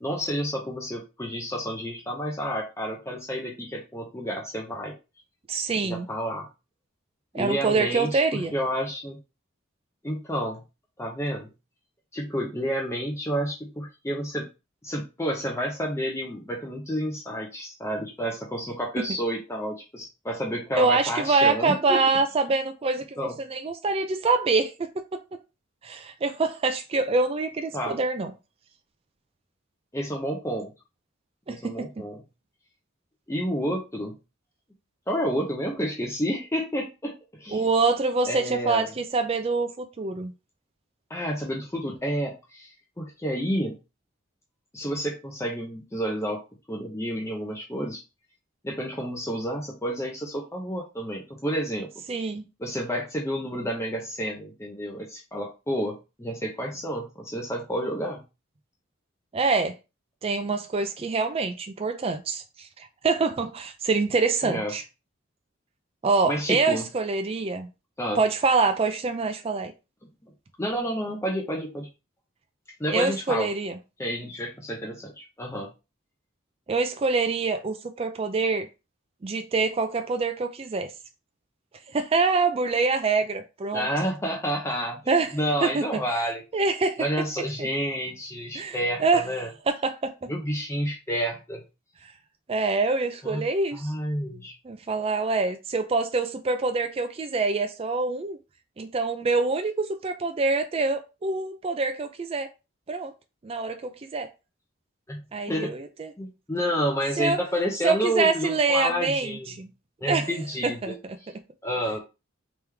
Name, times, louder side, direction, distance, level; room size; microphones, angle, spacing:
voice 1, 0.0-4.9 5.8-6.5 7.3-9.2 10.0-10.6 11.0-11.5 12.1-14.4 14.8-22.0 23.2-23.4 27.7-28.0 29.9-30.7 31.5-32.2 33.3-34.1 35.1-37.6 38.3-38.9 41.1-42.7 43.0-43.7 44.7-46.4 46.7-48.0 48.6-51.9 52.6-58.2 64.4-64.7 66.3-66.9 68.0-68.2 70.6-71.9 72.8-73.5 74.0-75.7 83.7-86.4 87.0-89.5 90.3-91.6 93.2-93.5 93.7-94.5 105.1-105.2 105.5-105.7 106.2-109.6 110.0-111.3 111.6-112.0, equal, 15° left, 0.7 m, -30 dB
voice 2, 5.5-6.1 7.3-8.5 20.7-25.2 25.8-28.3 31.5-31.7 37.5-40.3 52.1-52.5 59.3-59.7 60.2-64.8 66.0-67.7 68.2-69.7 72.9-73.8 76.7-78.7 79.2-80.9 81.9-83.9 85.1-86.0 86.5-87.1 87.6-87.7 88.5-89.3 89.7-90.3 92.5-93.9 94.6-98.4 98.8-102.5 102.9-103.1 103.4-104.3 105.3-106.1 107.2-107.4 107.8-109.7 110.1-110.3 110.6-111.2, right 3 dB, 30° right, 0.4 m, -25 dB
3.5 x 3.1 x 3.4 m
head